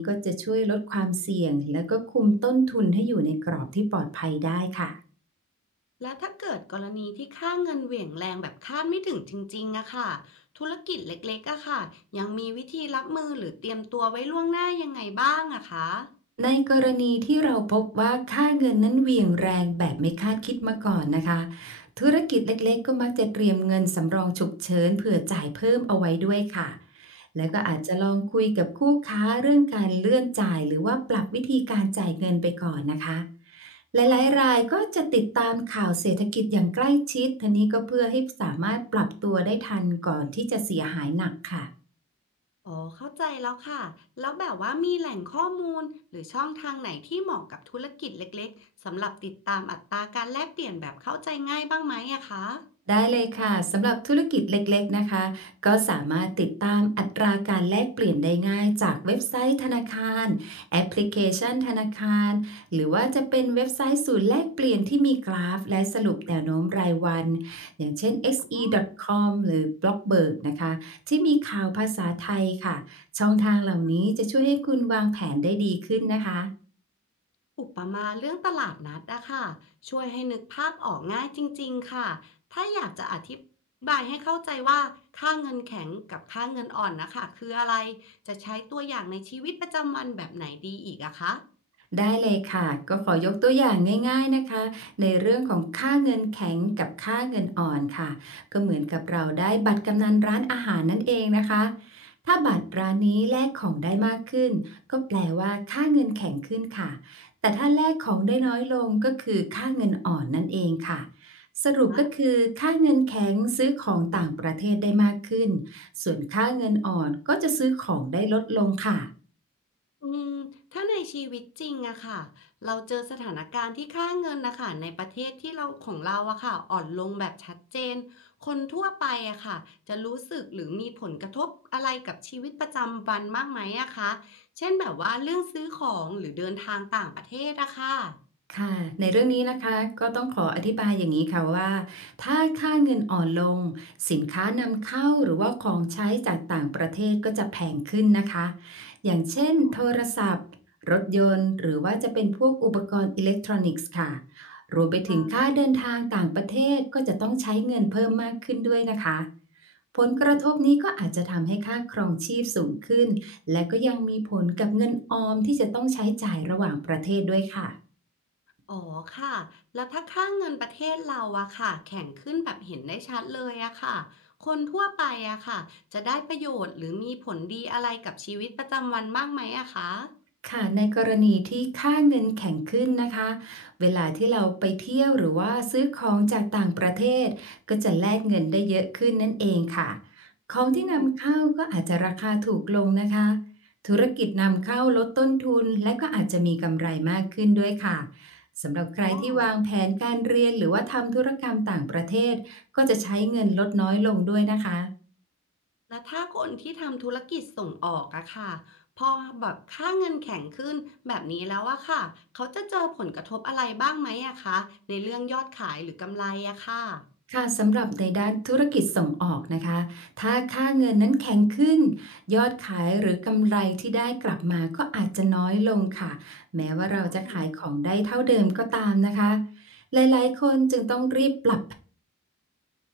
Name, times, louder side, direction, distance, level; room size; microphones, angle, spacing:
voice 1, 0.0-5.0 16.4-26.8 27.1-33.2 33.6-41.7 52.9-76.5 91.9-104.6 104.9-111.1 111.6-119.1 138.5-150.4 150.9-159.3 160.0-167.8 180.4-190.0 190.5-193.4 193.8-198.1 198.6-204.9 217.3-229.4 229.9-231.7, right 2 dB, 75° right, 0.7 m, -24 dB
voice 2, 6.0-16.1 27.5-27.8 34.0-34.4 42.6-48.5 48.8-52.6 68.5-68.8 77.6-79.6 79.8-83.4 83.8-91.4 111.9-112.1 120.0-138.2 155.1-155.3 160.1-160.4 168.7-174.1 174.4-180.1 190.7-191.0 199.0-199.5 205.9-217.0 227.0-227.5, left 5 dB, 70° left, 0.5 m, -31 dB
4.7 x 3.5 x 3.0 m
head